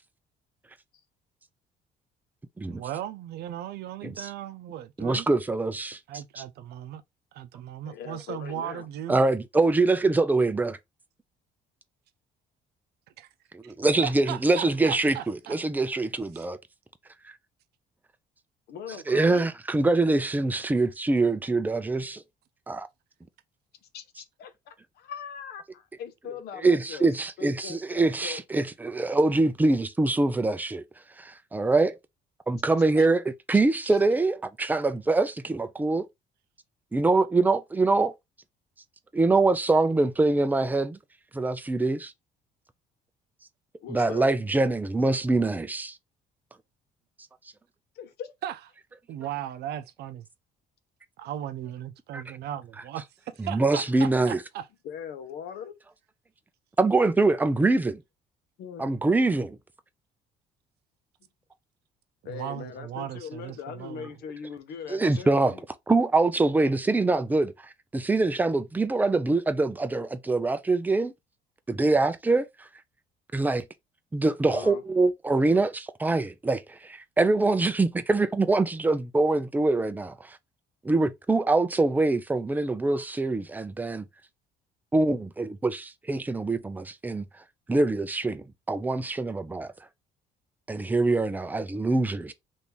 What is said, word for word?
Well, you know, you only down what? What's three? Good, fellas? At, at the moment. At the moment. Yeah, What's up, right Water Juice? All right, O G, let's get this out the way, bro. Let's just get let's just get straight to it. Let's just get straight to it, dog. Yeah, congratulations to your to your to your Dodgers. Uh, It's cool now. it's it's it's it's it's O G, please, it's too soon for that shit. All right, I'm coming here in peace today. I'm trying my best to keep my cool. You know, you know, you know, you know what song's been playing in my head for the last few days? That Life Jennings, Must Be Nice. Wow, that's funny. I wasn't even expecting that one. Must Be Nice. Damn, Water. I'm going through it. I'm grieving. I'm grieving. Hey, Water, man, I Water sent you a message. I just making sure you was good. It's dog. Two outs away. The city's not good. The city's in shambles. People were at the blue at the at the at the Raptors game the day after. Like the the whole arena is quiet. Like everyone's just everyone's just going through it right now. We were two outs away from winning the World Series, and then boom, it was taken away from us in literally a string, a one string of a bat. And here we are now as losers.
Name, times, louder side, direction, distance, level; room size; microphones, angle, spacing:
voice 1, 2.7-5.3 6.1-7.0 7.3-9.2 14.0-15.6 16.3-16.5 48.4-48.6 49.1-50.3 51.2-53.0 53.4-54.7 62.2-64.1, right 11 dB, 70° right, 0.5 m, -37 dB
voice 2, 5.0-6.0 6.4-6.5 9.1-10.8 13.8-16.6 19.1-22.2 22.7-22.9 26.6-30.8 31.2-32.0 32.5-36.1 36.9-38.1 39.1-41.0 41.3-42.1 43.9-46.0 52.1-52.2 53.4-54.4 56.8-58.0 58.8-59.6 64.9-65.5 65.9-71.1 71.7-72.7 73.3-73.6 74.1-80.4 80.8-84.0 84.9-87.2 87.7-89.7 90.7-92.3, right 3 dB, 10° right, 0.4 m, -24 dB
voice 3, 7.8-8.9 18.7-19.5 23.9-27.1 27.4-28.4 33.0-33.1 33.9-34.0 43.8-44.3 48.0-48.3 54.8-55.7 58.6-58.9 62.2-65.6 74.5-74.8, left 7 dB, 70° left, 0.8 m, -40 dB
2.9 x 2.6 x 3.5 m
cardioid pair, 110°, 17 cm